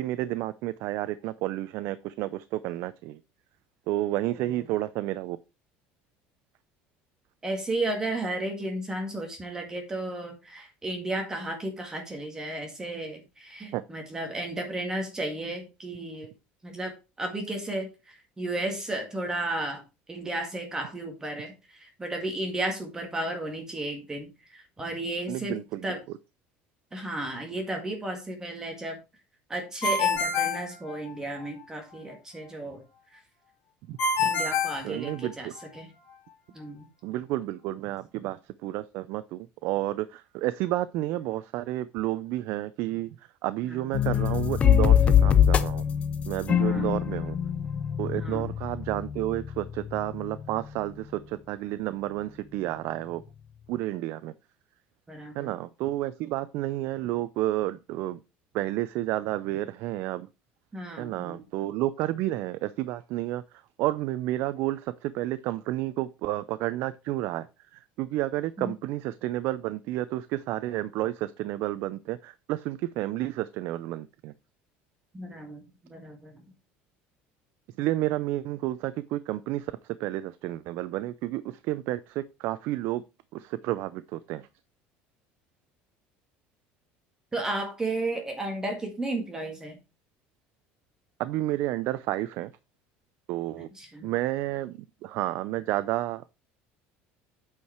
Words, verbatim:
मेरे दिमाग में था यार इतना पॉल्यूशन है, कुछ ना कुछ तो करना चाहिए। तो वहीं से ही थोड़ा सा मेरा वो। ऐसे ही अगर हर एक इंसान सोचने लगे तो इंडिया कहाँ की कहाँ चली जाए ऐसे। मतलब एंटरप्रेनर्स चाहिए कि मतलब अभी कैसे यूएस थोड़ा इंडिया से काफी ऊपर है, बट अभी इंडिया सुपर पावर होनी चाहिए एक दिन। और ये नहीं, सिर्फ बिल्कुल तब, बिल्कुल। हाँ ये तभी पॉसिबल है जब अच्छे एंटरप्रेनर्स हो इंडिया में, काफी अच्छे जो इंडिया को आगे नहीं, लेके जा बिल्कुल सके। हम्म। बिल्कुल बिल्कुल, मैं आपकी बात से पूरा सहमत हूँ। और ऐसी बात नहीं है, बहुत सारे लोग भी हैं कि अभी जो मैं कर रहा हूँ वो इंदौर से काम कर रहा हूँ। मैं अभी जो इंदौर में हूँ, तो इंदौर हाँ का आप जानते हो एक स्वच्छता, मतलब पाँच साल से स्वच्छता के लिए नंबर वन सिटी आ रहा है वो पूरे इंडिया में। है बराबर। ना? तो ऐसी बात नहीं है, लोग अ, अ, पहले से ज्यादा अवेयर हैं अब। हाँ है ना? हाँ। तो लोग कर भी रहे हैं, ऐसी बात नहीं है। और मे- मेरा गोल सबसे पहले कंपनी को प- पकड़ना क्यों रहा है, क्योंकि अगर एक हम्म, कंपनी सस्टेनेबल बनती है तो उसके सारे एम्प्लॉय सस्टेनेबल बनते हैं, प्लस उनकी फैमिली सस्टेनेबल बनती है। बराबर बराबर। इसलिए मेरा मेन गोल था कि कोई कंपनी सबसे पहले सस्टेनेबल बने, क्योंकि उसके इम्पैक्ट से काफी लोग उससे प्रभावित होते हैं। तो आपके अंडर कितने एम्प्लॉयज हैं? अभी मेरे अंडर फाइव हैं। तो अच्छा। मैं, हाँ मैं ज्यादा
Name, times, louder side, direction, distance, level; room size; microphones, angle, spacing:
voice 1, 0.0-3.2 3.9-5.4 13.7-13.8 25.3-26.2 33.9-34.3 34.8-35.5 37.0-43.1 43.4-45.8 46.3-47.4 48.0-53.2 53.7-54.3 55.4-58.2 58.5-60.3 61.0-63.4 63.8-67.5 67.7-74.3 77.8-83.0 83.3-84.5 91.2-92.5 93.3-93.7 94.0-96.2, right 15 dB, 60° right, 0.5 m, -31 dB
voice 2, 7.4-16.3 16.6-16.9 17.2-19.8 20.1-25.6 25.8-26.0 26.9-29.0 29.5-32.8 34.2-35.5 35.7-35.9 36.5-36.9 43.7-44.0 46.6-46.9 48.1-48.5 55.1-55.5 60.7-61.4 68.6-68.7 75.1-76.4 87.3-89.8 93.6-94.1, right 2 dB, 15° right, 1.8 m, -34 dB
Ringtone, 29.8-31.4 34.0-35.6, left 4 dB, 55° left, 2.7 m, -27 dB
sound 1, 43.9-50.7, left 9 dB, 30° left, 0.6 m, -24 dB
8.4 x 4.9 x 4.3 m
cardioid pair, 145°, 5 cm